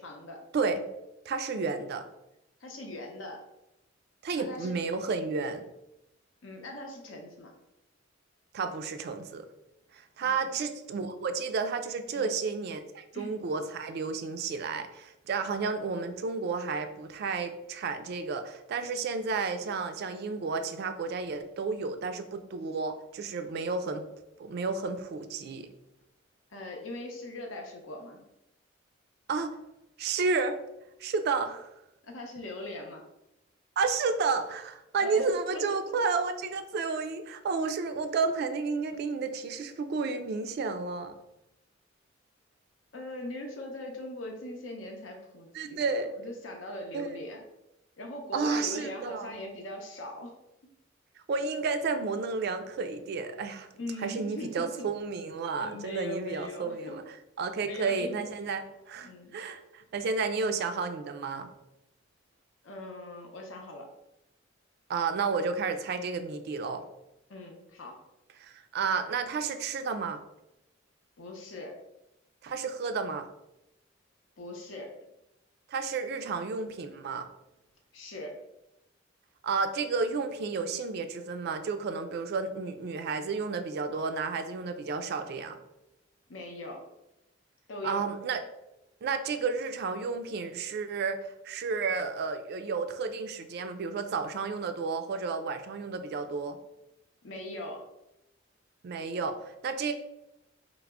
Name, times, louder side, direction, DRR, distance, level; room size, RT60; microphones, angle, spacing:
voice 1, 0.0-0.4 2.6-3.4 4.4-4.7 6.4-7.5 10.2-10.7 12.1-12.3 13.1-13.4 26.5-28.2 32.0-33.0 35.0-35.2 35.5-35.6 42.9-47.4 48.0-50.3 53.7-54.6 55.6-57.0 57.6-58.2 59.0-59.3 62.6-63.9 67.3-68.0 71.2-71.7 74.4-74.9 77.9-78.4 86.3-86.8 87.7-88.0 97.2-97.8, left 1 dB, 75° left, 2 dB, 0.7 m, -40 dB
voice 2, 0.5-0.9 1.3-2.0 4.2-5.7 8.5-9.5 9.9-24.0 24.4-25.7 29.3-29.6 30.0-30.6 31.0-31.7 33.8-41.1 45.5-46.1 46.9-47.1 48.3-49.3 51.3-53.7 54.0-57.0 57.4-61.5 64.9-66.8 68.4-70.2 72.4-73.3 75.7-77.3 79.4-85.6 87.8-88.4 89.0-96.6 98.8-99.4 99.6-99.9, right 4 dB, 55° right, 9 dB, 0.3 m, -31 dB
3.4 x 2.0 x 3.5 m, 0.87 s
head